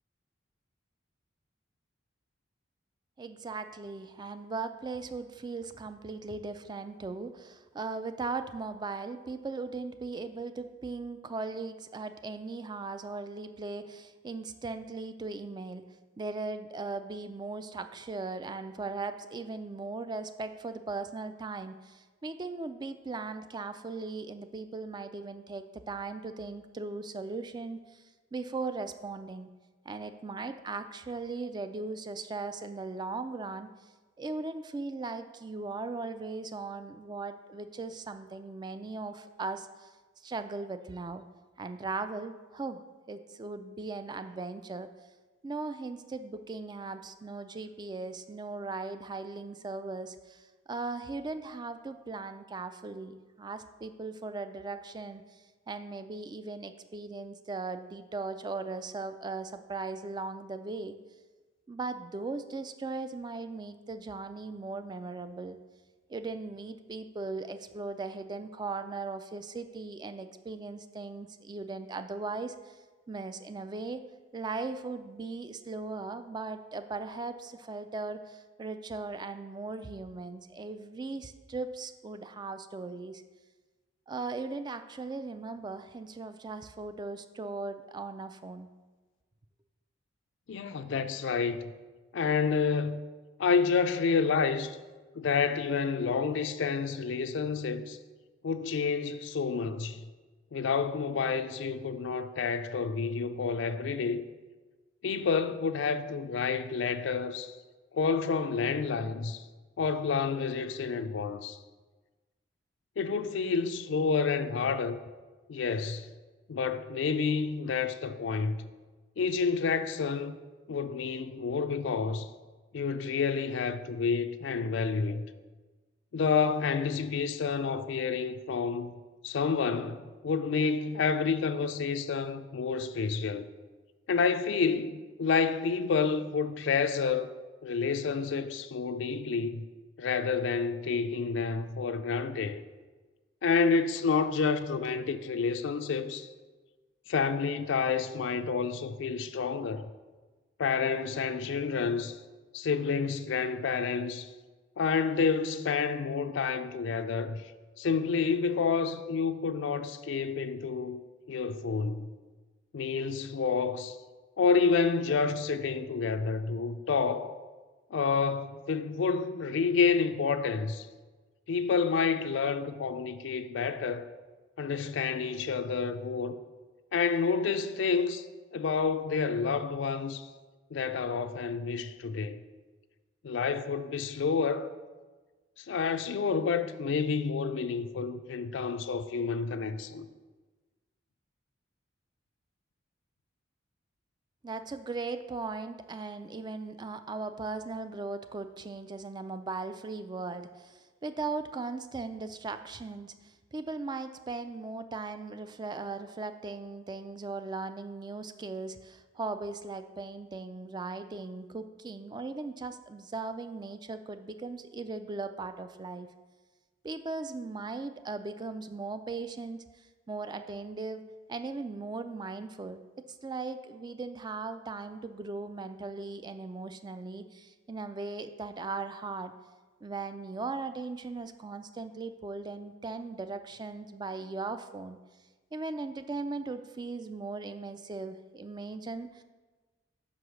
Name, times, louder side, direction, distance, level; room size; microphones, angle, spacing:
voice 1, 3.2-15.8 16.2-28.0 28.3-29.5 29.9-33.7 34.2-39.9 40.2-41.2 41.6-42.8 43.1-44.9 45.4-55.2 55.7-61.0 61.7-65.6 66.1-72.8 73.1-74.0 74.3-83.2 84.1-88.7 194.4-216.1 216.8-219.6 220.1-221.0 221.3-222.8 223.2-229.3 229.8-235.0 235.5-239.2, right 3 dB, 25° right, 0.3 m, -38 dB
voice 2, 90.5-91.7 92.1-93.0 93.4-94.8 95.2-98.0 98.4-100.0 100.5-104.2 105.0-107.5 107.9-109.4 109.8-111.6 113.0-115.0 115.5-116.1 116.5-118.7 119.2-120.4 120.7-122.3 122.7-125.3 126.1-128.9 129.2-133.5 134.1-137.3 137.6-139.6 140.0-142.6 143.4-146.3 147.1-149.9 150.6-152.2 152.5-154.3 154.8-157.4 157.8-161.0 161.3-162.1 162.7-164.0 164.4-167.4 167.9-170.9 171.5-174.1 174.6-176.4 176.9-178.2 178.5-180.3 180.7-182.4 183.2-184.7 185.6-190.1, left 5 dB, 80° left, 0.4 m, -29 dB
5.5 x 4.8 x 6.2 m
head